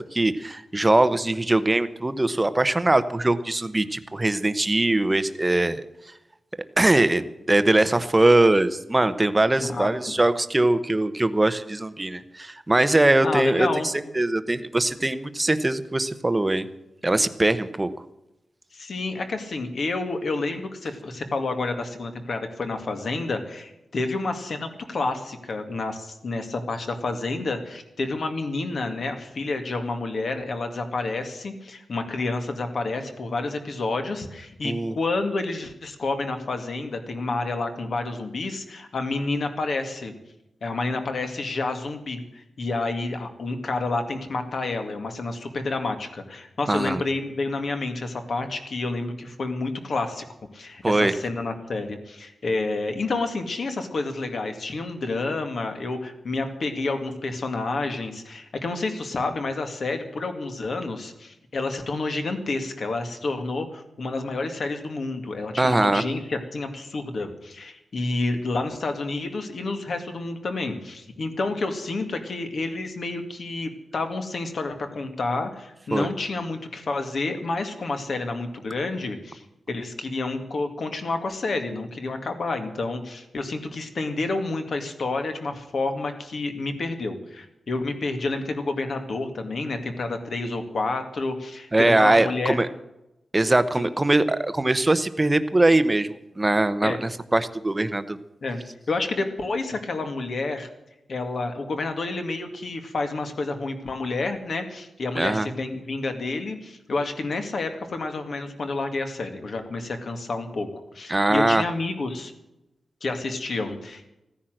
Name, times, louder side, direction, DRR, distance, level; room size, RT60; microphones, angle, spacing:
voice 1, 0.0-5.8 6.8-16.6 17.0-17.9 34.6-34.9 46.7-47.0 50.8-51.1 65.6-66.0 75.9-76.1 91.7-92.7 93.3-98.2 105.2-105.5 111.1-111.6, right 2 dB, 15° right, 12 dB, 0.8 m, -21 dB
voice 2, 9.6-10.2 13.2-13.9 18.7-40.1 40.6-50.2 50.5-92.6 93.8-93.9 96.8-97.0 98.4-98.6 98.9-100.7 101.1-112.3 113.0-114.1, left 3 dB, 50° left, 7 dB, 2.1 m, -29 dB
16.0 x 10.0 x 7.8 m, 0.92 s
wide cardioid pair, 180°, 0 cm